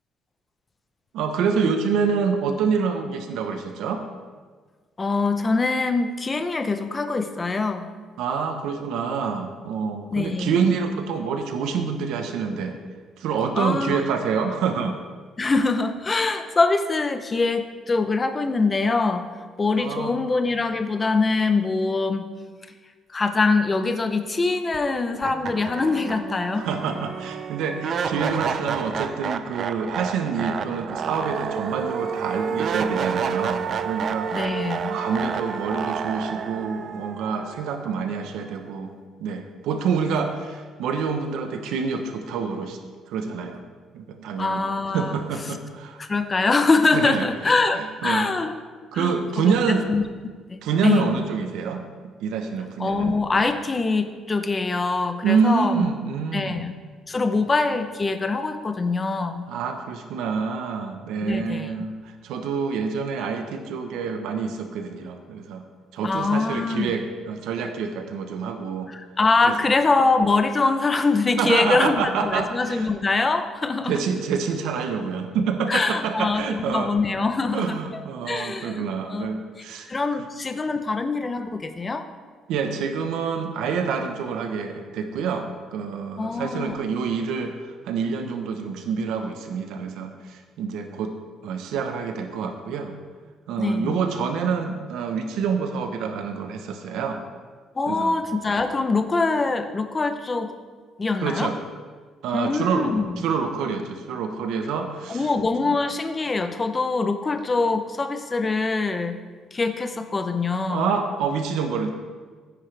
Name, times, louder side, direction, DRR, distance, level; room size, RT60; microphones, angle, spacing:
voice 1, 1.1-4.0 8.2-12.8 13.2-15.0 19.8-20.2 26.6-34.3 34.9-38.9 39.2-42.8 43.1-43.6 43.9-44.7 44.9-46.0 46.9-47.3 47.7-48.3 48.9-49.9 50.6-51.8 52.2-53.2 55.2-56.6 57.3-57.4 59.5-65.6 65.9-68.9 69.4-69.5 71.4-72.9 73.9-76.9 77.5-80.3 82.5-91.1 91.4-92.9 93.5-97.2 97.9-98.2 101.2-101.6 102.2-105.3 105.6-105.7 110.7-111.9, right 6 dB, 85° right, 6 dB, 0.9 m, -27 dB
voice 2, 5.0-7.9 10.1-10.6 13.6-14.0 15.4-19.3 19.6-22.3 23.1-26.7 34.3-35.0 44.4-45.2 46.0-48.5 48.9-50.0 50.5-51.2 52.8-55.8 56.3-56.7 57.1-59.5 61.2-61.7 66.0-66.9 68.9-73.9 75.7-77.8 78.3-79.3 79.9-82.0 86.2-86.8 93.6-94.0 97.8-100.5 101.0-101.5 102.3-103.0 105.1-109.2 109.5-110.9, left 3 dB, 20° left, 8 dB, 0.7 m, -23 dB
sound 1, 24.7-24.8 25.2-38.3, right 6 dB, 40° right, 0.5 m, -30 dB
15.0 x 9.9 x 3.4 m, 1.5 s
cardioid pair, 155°, 0 cm